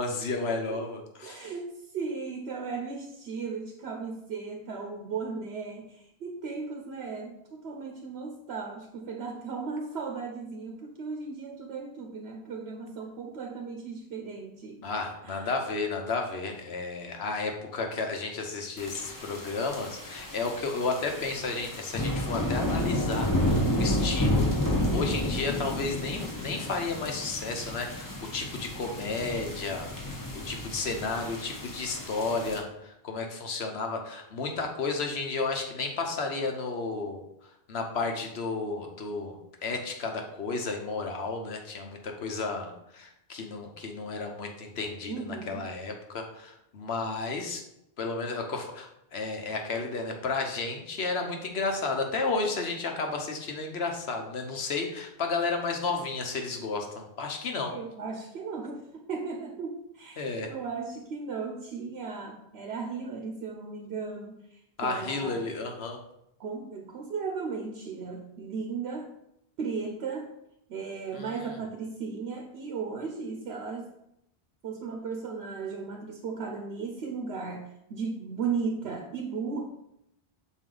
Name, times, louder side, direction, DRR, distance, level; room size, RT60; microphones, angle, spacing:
voice 1, 0.0-1.5 14.8-24.5 24.9-37.2 37.7-47.6 48.0-57.8 60.2-60.5 64.8-66.0 71.1-71.3, left 3 dB, 65° left, 3 dB, 1.2 m, -32 dB
voice 2, 1.2-14.8 15.2-15.5 45.1-45.6 57.7-65.4 66.4-69.1 69.6-70.3 70.7-73.9 74.6-79.6, right 5 dB, 70° right, 3 dB, 0.9 m, -36 dB
sound 1, 18.8-32.6, left 1 dB, 20° left, 0.8 m, -31 dB
6.4 x 4.2 x 3.8 m, 0.81 s
omnidirectional pair, 1.1 m